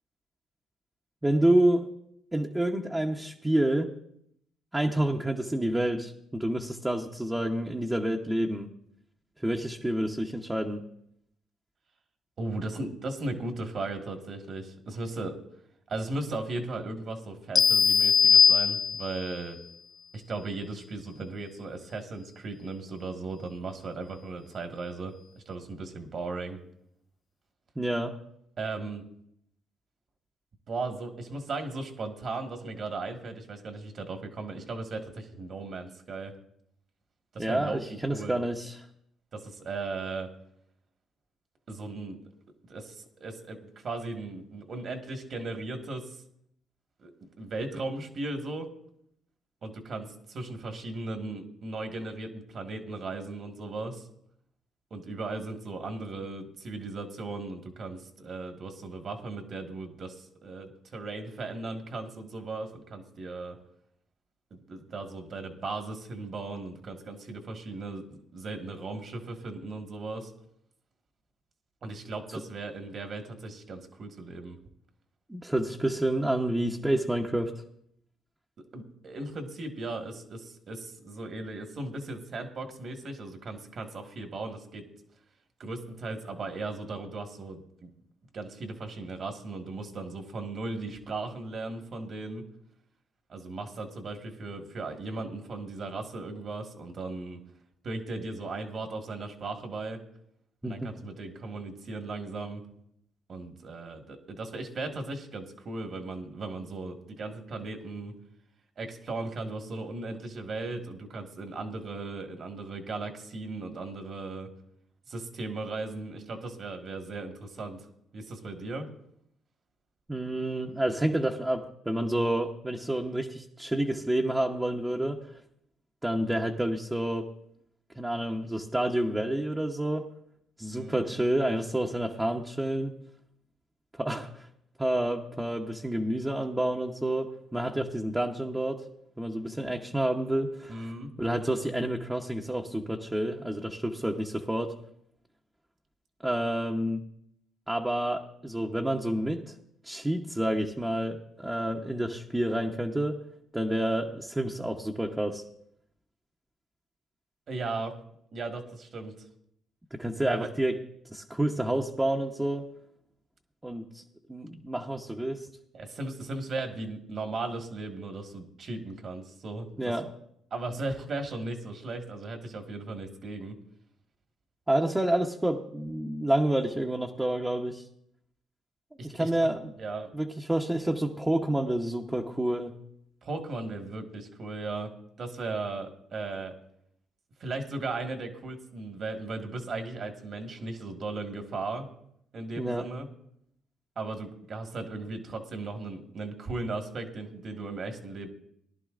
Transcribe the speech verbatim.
Wenn du in irgendeinem Spiel eintauchen könntest in die Welt und du müsstest da sozusagen in dieser Welt leben, für welches Spiel würdest du dich entscheiden? Oh, das, ist- das ist eine gute Frage tatsächlich. Es müsste, also es müsste auf jeden Fall irgendwas so Fantasy-mäßiges sein, weil ich glaube, jedes Spiel, so wenn du jetzt so Assassin's Creed nimmst oder so, dann machst du halt einfach nur eine Zeitreise. Ich glaube, das ist ein bisschen boring. Ja, Ähm, boah, so, ich muss sagen, so spontan, was mir gerade einfällt, ich weiß gar nicht, wie ich da drauf gekommen bin. Ich glaube, es wäre tatsächlich No Man's Sky. Das wäre ja, ich low-key kenne es gar cool. nicht. Das ist äh, so ein, es ist äh, quasi ein unendlich generiertes Weltraumspiel so. Und du kannst zwischen verschiedenen neu generierten Planeten reisen und sowas. Und überall sind so andere Zivilisationen und du kannst, äh, du hast so eine Waffe, mit der du das äh, Terrain verändern kannst und sowas und kannst dir da so deine Basis hinbauen und du kannst ganz viele verschiedene seltene Raumschiffe finden und sowas. Und ich glaube, das wäre in der Welt tatsächlich ganz cool zu leben. Das hört sich ein bisschen an wie Space Minecraft. Im Prinzip, ja, es ist, ist so ähnlich. Es ist so ein bisschen Sandbox-mäßig, also du kannst, kannst auch viel bauen. Das geht größtenteils aber eher so darum, du hast so ganz viele verschiedene Rassen und du musst dann so von null die Sprachen lernen von denen. Also machst dann zum Beispiel für, für jemanden von dieser Rasse irgendwas und dann bringt er dir so ein Wort auf seiner Sprache bei. Und dann kannst du mit denen kommunizieren langsam. Und äh, das wäre wär tatsächlich ganz cool, weil man, weil man so die ganzen Planeten exploren kann. Du hast so eine unendliche Welt und du kannst in andere, in andere Galaxien und andere Systeme reisen. Ich glaube, das wäre wär wär sehr interessant. Wie ist das bei dir? Mm, Also es hängt ja davon ab, wenn man so, wenn ich so ein richtig chilliges Leben haben wollen würde, dann wäre halt, glaube ich, so, keine Ahnung, so Stardew Valley oder so. Super Mhm. chill, einfach so auf seiner Farm chillen, paar, paar, paar bisschen Gemüse anbauen und so. Man hat ja auch diesen Dungeon dort, wenn man so ein bisschen Action haben will. Mhm. Oder halt sowas wie Animal Crossing ist auch super chill, also da stirbst du halt nicht sofort. Ähm, aber so, wenn man so mit Cheats, sage ich mal, äh, in das Spiel rein könnte, dann wäre Sims auch super krass. Ja, ja, das, das stimmt. Du kannst dir einfach Aber direkt das coolste Haus bauen und so und machen, was du willst. ja, Sims, Sims wäre halt wie ein normales Leben, nur dass du cheaten kannst. So. Das, Ja. aber es wäre wär wär schon nicht so schlecht, also hätte ich auf jeden Fall nichts gegen. Aber das wäre halt alles super langweilig irgendwann auf Dauer, glaube ich. Ich Ich, kann ich, mir ja, wirklich vorstellen, ich glaube, so Pokémon wäre super cool. Pokémon wäre wirklich cool, ja. Das wäre äh, vielleicht sogar eine der coolsten Welten, weil du bist eigentlich als Mensch nicht so doll in Gefahr in dem Ja. Sinne. Aber du hast halt irgendwie trotzdem noch einen, einen coolen Aspekt, den, den du im echten Leben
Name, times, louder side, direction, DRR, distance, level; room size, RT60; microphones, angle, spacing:
voice 1, 1.2-1.9 2.3-3.9 4.7-8.7 9.4-10.8 27.8-28.1 37.4-38.8 72.3-72.4 75.3-77.5 100.6-100.9 120.1-125.2 126.0-127.3 128.0-130.0 130.6-132.9 134.0-134.5 134.8-138.8 139.2-140.8 141.2-144.7 146.2-147.0 147.7-149.5 149.8-153.1 153.5-155.4 159.9-160.7 161.1-162.6 163.6-164.0 164.3-165.5 169.8-170.1 174.7-177.8 179.0-179.7 180.1-182.7 192.6-192.9, right 1 dB, 15° right, 0 dB, 0.9 m, -29 dB
voice 2, 12.4-15.3 15.9-19.6 20.1-26.6 28.6-29.0 30.7-36.3 37.3-38.4 39.3-40.3 41.7-42.2 42.7-46.2 47.0-47.1 47.4-48.7 49.6-54.1 54.9-63.6 64.5-70.3 71.8-74.6 78.7-84.9 85.6-87.9 88.3-92.4 93.3-97.4 97.8-100.0 100.6-102.6 103.3-108.1 108.8-114.5 115.1-117.9 118.1-118.9 130.7-131.0 140.7-141.1 157.5-157.9 158.3-159.1 160.3-160.5 165.7-169.9 170.5-173.6 179.0-179.5 179.8-180.1 183.2-184.9 185.2-186.5 187.4-191.9 192.3-193.1 193.9-198.3, right 3 dB, 55° right, 4 dB, 1.6 m, -37 dB
sound 1, 17.6-19.3, left 6 dB, 55° left, 0.3 m, -20 dB
18.5 x 11.0 x 2.5 m, 0.73 s
supercardioid pair, 65°, 0 cm